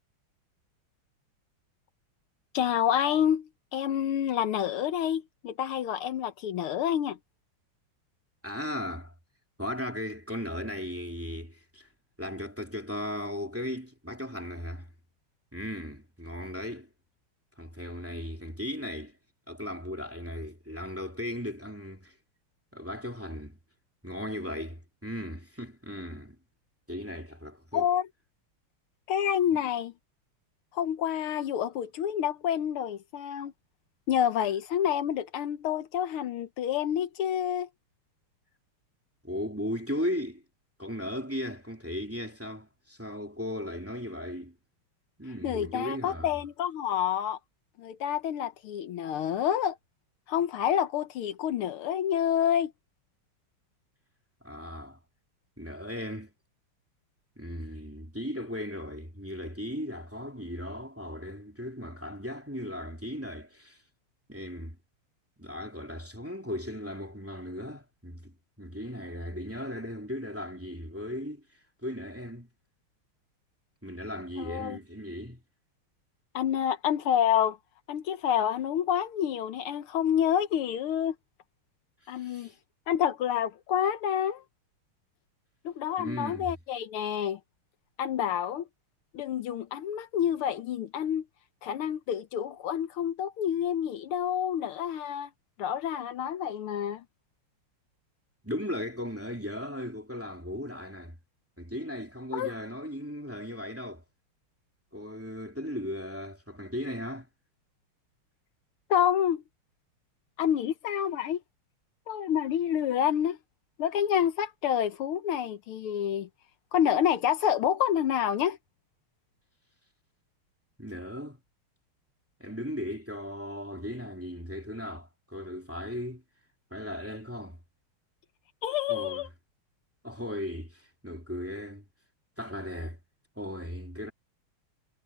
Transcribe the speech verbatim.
Chào anh, em là Nở đây, người ta hay gọi em là Thị Nở anh ạ. À, hóa ra cái con nợ này làm cho tao cho tao cái bát cháo hành này hả? Ừ, ngon đấy. Thằng Phèo này, thằng Chí này ở cái làng Vũ Đại này lần đầu tiên được ăn bát cháo hành ngon như vậy. Ừ, ừ. Chí này thật là có phước. Ô, cái anh này, hôm qua dù ở buổi chuối anh đã quen rồi sao? Nhờ vậy sáng nay em mới được ăn tô cháo hành từ em đấy chứ. Ủa bụi chuối, con nợ kia, con Thị kia sao? Sao cô lại nói như vậy? Ừ, Người bụi chuối ta có hả? tên có họ, người ta tên là Thị Nở, không phải là cô Thị cô Nở anh ơi. À, nợ em. Ừm, Chí đã quen rồi, như là Chí đã có gì đó vào đêm trước mà cảm giác như là thằng Chí này em đã gọi là sống hồi sinh lại một lần nữa. Thằng Chí này lại bị nhớ lại đêm hôm trước đã làm gì với với nợ em, mình đã làm gì em À, em nhỉ? anh à, anh Phèo, anh chứ Phèo anh uống quá nhiều nên anh không nhớ gì ư. Anh, anh thật là quá đáng. Lúc đó anh nói với Ừm, anh vậy nè, anh bảo đừng dùng ánh mắt như vậy nhìn anh, khả năng tự chủ của anh không tốt như em nghĩ đâu nữa à. Rõ ràng anh nói vậy mà. Đúng là cái con nợ dở hơi của cái làng Vũ Đại này. Thằng Chí này không bao giờ nói những lời như vậy đâu. Cô tính lừa thật thằng Chí này hả? Không, anh nghĩ sao vậy? Tôi mà đi lừa anh á, với cái nhan sắc trời phú này thì con nỡ này chả sợ bố con thằng nào nhá. Nỡ em đứng để cho giấy này nhìn thấy thứ nào coi thử phải phải là em không. Ôi, ôi, nụ cười em thật là đẹp. Ôi cái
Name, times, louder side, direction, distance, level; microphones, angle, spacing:
voice 1, 2.5-7.2 27.7-28.1 29.1-29.9 30.7-33.5 34.1-37.7 45.4-47.4 47.8-49.8 50.3-52.7 74.4-74.8 76.3-77.6 77.9-81.2 82.1-82.5 82.9-84.4 85.7-87.4 88.0-88.7 89.1-91.2 91.6-95.3 95.6-97.0 102.3-102.5 108.9-109.4 110.4-111.4 112.1-113.4 113.8-116.3 116.7-118.6 128.6-129.3, left 9 dB, 80° left, 1.8 m, -28 dB
voice 2, 8.4-9.1 9.6-11.9 12.2-14.9 15.5-16.9 17.6-19.2 19.5-22.1 22.7-23.6 24.0-26.4 26.9-27.9 39.2-40.4 40.8-44.5 45.2-46.3 54.4-55.0 55.6-56.3 57.4-63.8 64.3-64.8 65.4-71.4 71.8-72.5 73.8-75.4 82.1-82.5 86.0-86.5 98.4-101.2 101.6-104.0 104.9-107.3 120.8-121.4 122.4-126.2 126.7-127.6 128.9-129.2 130.0-131.8 132.4-133.0 133.4-134.1, left 1 dB, 5° right, 2.6 m, -37 dB
omnidirectional pair, 2.4 m